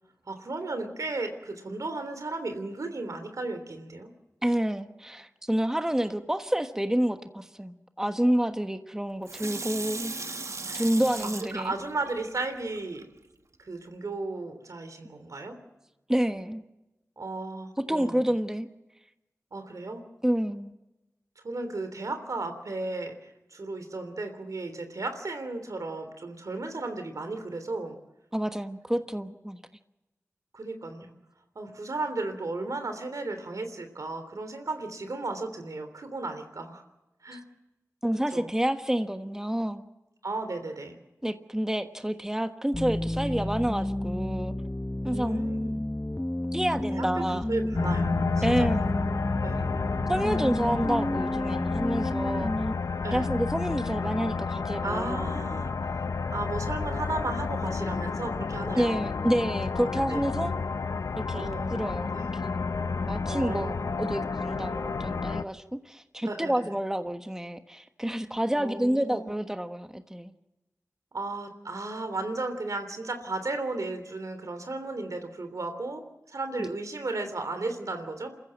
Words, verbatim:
아 그러면은 꽤 그 전도하는 사람이 은근히 많이 깔려 있겠는데요? 예. 저는 하루는 그 버스에서 내리는 것도 봤어요. 아줌마들이 그런 거 들고 전도하는 아 그러니까 분들이 아줌마들이 사이비 그 종교자이신 건가요? 네. 어 보통 와. 그러던데. 아 그래요? 음. 저는 그 대학가 앞에 주로 있었는데 거기에 이제 대학생처럼 좀 젊은 사람들이 많이 그래서 아 맞아요. 그것도 많더라고요. 그니깐요. 아 그 사람들은 또 얼마나 세뇌를 당했을까 그런 생각이 지금 와서 드네요, 크고 나니까. 저는 사실 그쵸. 대학생이거든요. 아 네네네. 네 근데 저희 대학 근처에도 사이비가 많아 가지고 항상 "피해야 음. 된다." 대학교 근처에 많아요, 예. 진짜. 예. 설문조사 한다고 요즘에는 하면서 대학생들 예. 설문조사를 많이 하니까 과제로. 아. 아 뭐 설문 하나만 하고 가시라면서 그렇게 네. 하나요? 네. 그렇게 네네. 하면서 이렇게 어 이끌어요. 네. 이렇게 마침 뭐 "어디 간다." 뭐 어쩐다 해 가지고 절대로 하지 예예예. 말라고 요즘에 그래 가지고 과제하기도 힘들다고 어. 그러더라고요, 애들이. 아. 아 완전 그냥 진짜 과제로 내주는 그런 설문인데도 불구하고 사람들이 의심을 해서 안 해 준다는 거죠?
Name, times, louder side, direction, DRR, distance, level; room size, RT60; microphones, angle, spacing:
voice 1, 0.3-4.1 10.6-10.9 11.4-13.1 13.6-15.6 17.2-18.2 19.5-20.0 21.4-28.0 30.5-31.1 31.5-36.8 37.2-37.4 38.3-38.5 40.2-41.0 45.0-45.8 47.0-48.8 49.4-49.8 53.0-53.3 54.8-55.7 56.3-59.0 59.9-60.2 61.3-62.3 63.3-64.2 66.2-66.7 68.6-69.3 71.1-78.3, right 2 dB, 80° right, 7 dB, 3.3 m, -35 dB
voice 2, 4.4-10.1 10.7-11.7 16.1-16.6 17.9-18.7 20.2-20.7 28.3-29.6 37.3-37.4 38.0-39.8 41.2-44.5 45.0-45.4 46.5-47.5 48.4-49.0 50.1-52.5 53.1-55.3 58.8-60.5 61.1-62.1 62.4-62.6 63.1-70.3 76.6-76.7, right 1 dB, 10° right, 8 dB, 1.3 m, -29 dB
Water tap faucet / Sink (filling or washing), 9.3-13.0 13.5-13.6, right 3 dB, 60° right, 1.1 m, -38 dB
sound 1, 42.7-52.7, left 1 dB, 20° left, 0.7 m, -31 dB
sound 2, 47.8-65.4, left 4 dB, 90° left, 0.7 m, -31 dB
27.5 x 15.0 x 7.5 m, 0.98 s
wide cardioid pair, 45°, 6 cm